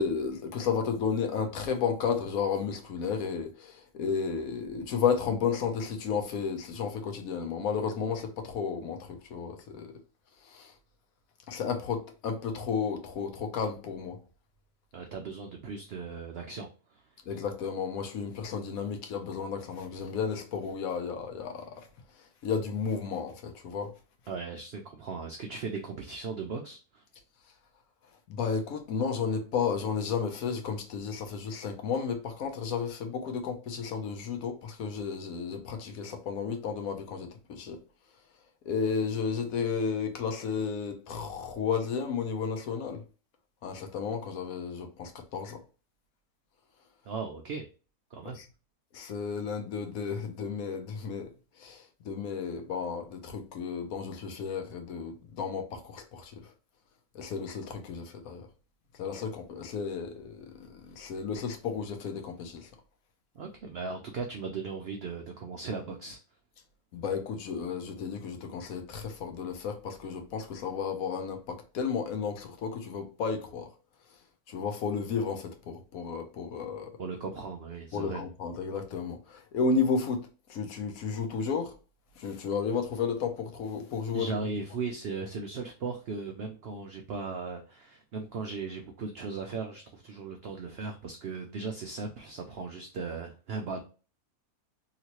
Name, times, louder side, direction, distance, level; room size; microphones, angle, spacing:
voice 1, 0.0-9.9 10.4-10.7 11.5-14.2 17.3-21.9 22.1-23.9 28.3-37.8 38.7-43.0 43.6-45.6 48.3-48.5 48.9-56.5 57.1-58.5 58.9-62.7 66.9-73.7 74.5-76.9 77.9-81.7 82.2-84.4, left 6 dB, 70° left, 1.1 m, -33 dB
voice 2, 14.9-17.0 24.3-27.0 47.1-47.7 48.1-48.4 63.3-66.2 77.0-78.2 84.1-93.8, right 4 dB, 80° right, 0.5 m, -37 dB
3.0 x 2.9 x 2.9 m
omnidirectional pair, 1.6 m